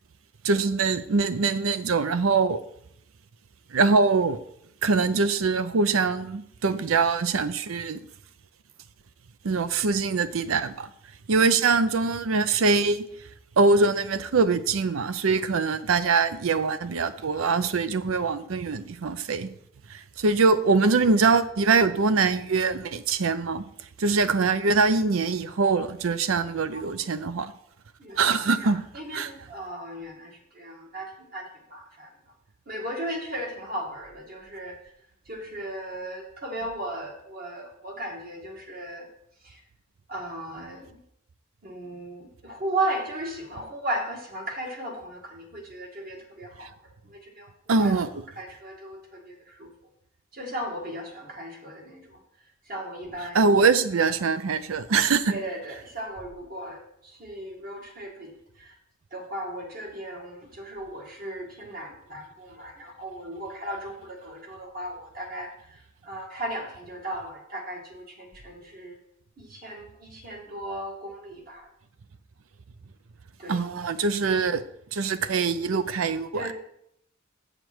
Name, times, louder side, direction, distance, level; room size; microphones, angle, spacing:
voice 1, 0.4-2.6 3.7-4.4 4.8-8.0 9.4-10.9 11.3-13.1 13.6-19.5 19.9-23.6 24.0-27.5 28.2-28.8 29.1-29.3 47.7-48.1 53.3-55.3 73.5-74.6 74.9-76.5, right 4 dB, 85° right, 0.6 m, -23 dB
voice 2, 28.0-32.1 32.7-34.8 35.3-39.1 39.4-39.6 40.1-41.0 41.6-46.8 47.0-48.0 48.4-49.7 50.3-52.2 52.7-53.6 55.3-58.7 59.1-69.0 69.4-71.7 73.4-73.6 74.3-74.4 76.3-76.5, right 1 dB, 45° right, 1.8 m, -36 dB
7.5 x 5.1 x 6.0 m
head